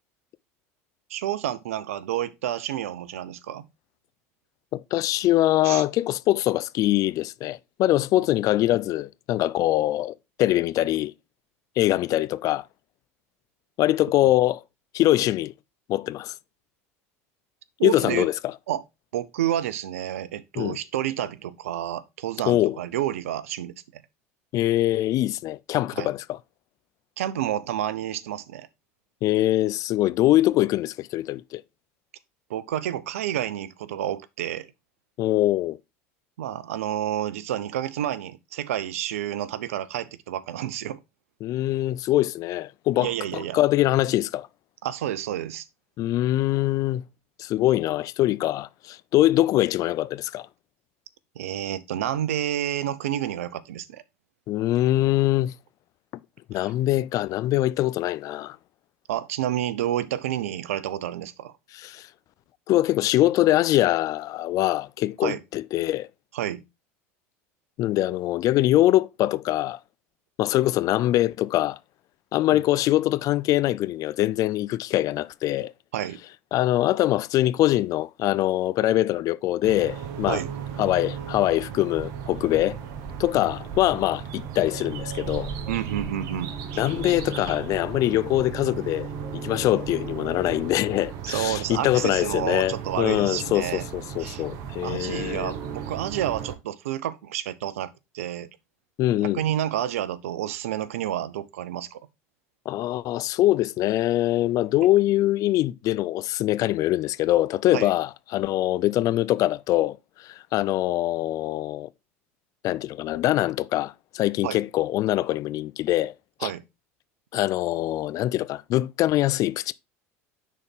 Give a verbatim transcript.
翔さんってなんかどういった趣味をお持ちなんですか？私は結構スポーツとか好きですね。まあでもスポーツに限らず、なんかこう、テレビ見たり、映画見たりとか、割とこう、広い趣味持ってます。ゆうとさんどうでそうです。すか？あ、僕はですね、えっと、うん。一人旅とか、登山とおう。か料理が趣味ですね。ええ、いいですね。キャンプとはい。かですか？キャンプもたまにしてますね。ええ、すごい。どういうとこ行くんですか、一人旅って。僕は結構海外に行くことが多くて、おお。まあ、あのー実はにかげつまえに世界一周の旅から帰ってきたばっかなんですよ。うーん、すごいですね。こういやバックパいやいやいや。ッカー的な話ですか？あ、そうです、そうです。うーん、すごいな。一人か。どうい、どこが一番良かったですか？えーっと、南米の国々が良かったですね。うーん、南米か。南米は行ったことないな。あ、ちなみにどういった国に行かれたことあるんですか？僕は結構仕事でアジアは結構はい、行ってて、はい、なんであの逆にヨーロッパとか、まあそれこそ南米とか、あんまりこう仕事と関係ない国には全然行く機会がなくて、はい、あの、あとはまあ普通に個人の、あの、プライベートの旅行で、はい、まあハワイ、ハワイ含む北米とかはまあ行ったりするんですけど、うん、うん、うん、うん。南米とかね、あんまり旅行で家族で行きましょうっていうふうにもならないんで そうです。行ったことないアクセスですよね。もちょっと悪いでうん、すしそうそうね。そうそうそう。アジア、へえ。僕アジアはちょっと数カ国しか行ったことなくて、うんうん。逆になんかアジアだとおすすめの国はどこかありますか？ああ、そうですね。まあ、どういう意味でのおすすめかにもよるんですけど、例えはい、ば、あの、ベトナムとかだと、あの、なんていうのかな、ダナンとか、最近はい、結構女の子にも人気で、はい、あの、なんていうのかな、物価の安いプチ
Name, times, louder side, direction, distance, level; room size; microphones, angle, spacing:
voice 1, 1.1-3.7 5.6-5.8 17.8-18.3 18.7-18.8 19.1-24.0 25.9-26.1 27.2-28.7 32.5-34.7 36.4-41.0 43.0-43.6 44.8-45.7 51.4-54.0 56.5-56.7 59.1-61.5 65.2-65.4 66.3-66.6 75.9-76.2 80.3-80.5 85.7-86.9 91.2-93.9 94.2-94.4 94.8-98.5 99.2-102.0 107.7-107.9 114.4-114.6 116.4-116.6, right 11 dB, 80° right, 0.7 m, -29 dB
voice 2, 4.7-11.1 11.8-12.6 13.8-14.6 14.9-15.5 15.9-16.3 17.8-18.5 20.6-20.8 22.5-22.8 24.5-26.4 29.2-31.6 35.2-35.8 41.4-44.5 46.0-47.0 47.4-50.5 54.5-55.5 56.5-58.6 61.7-62.1 62.7-66.1 67.8-69.8 70.4-71.8 72.3-75.7 76.5-80.4 80.8-82.8 83.2-85.5 86.7-95.5 99.0-99.4 102.7-111.9 112.6-116.1 116.4-116.5 117.3-119.7, left 15 dB, 50° left, 0.5 m, -23 dB
sound 1, 79.6-96.6, right 7 dB, 55° right, 1.3 m, -35 dB
9.9 x 4.2 x 3.6 m
hypercardioid pair, 80°, 7 cm